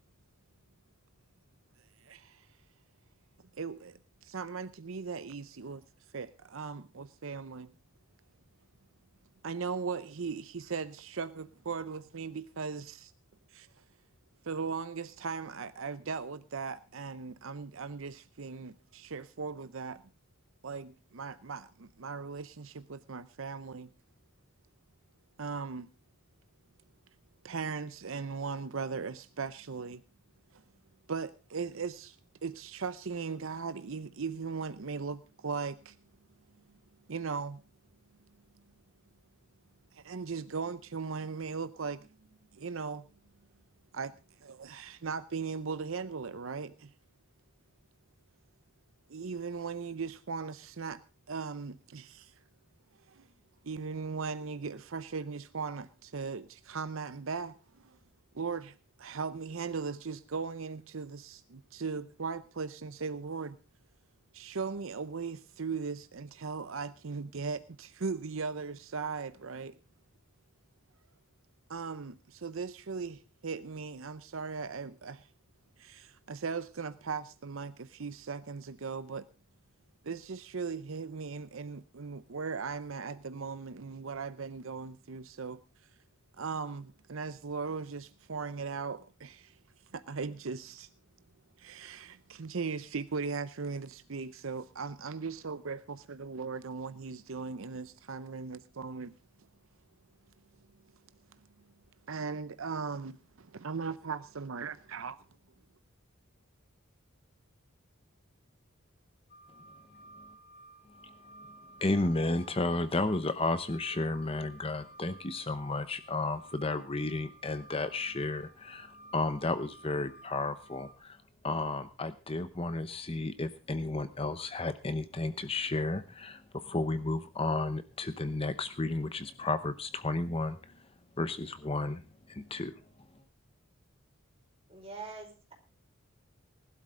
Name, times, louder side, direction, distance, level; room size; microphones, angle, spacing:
voice 1, 2.0-2.5 3.6-5.8 6.1-7.7 9.4-13.1 13.5-13.8 14.4-20.0 20.6-23.9 25.4-25.9 27.4-30.0 30.5-30.6 31.1-32.2 32.4-36.0 37.1-37.6 39.9-42.1 42.5-43.1 43.9-44.1 44.4-46.9 49.1-51.0 51.3-52.3 53.1-53.3 53.6-58.0 58.3-63.6 64.3-69.8 71.7-75.3 75.8-79.3 80.0-85.6 86.4-89.6 89.9-90.9 91.6-99.2 102.1-105.2, right 5 dB, 70° right, 0.7 m, -38 dB
sound 1, 109.3-120.9, right 2 dB, 50° left, 2.3 m, -55 dB
voice 2, 111.8-118.9 119.1-121.2 121.4-130.6 131.2-132.0 132.3-132.7, left 2 dB, 25° left, 0.8 m, -32 dB
voice 3, 134.7-135.5, right 4 dB, 25° right, 5.0 m, -44 dB
19.5 x 12.0 x 3.7 m
head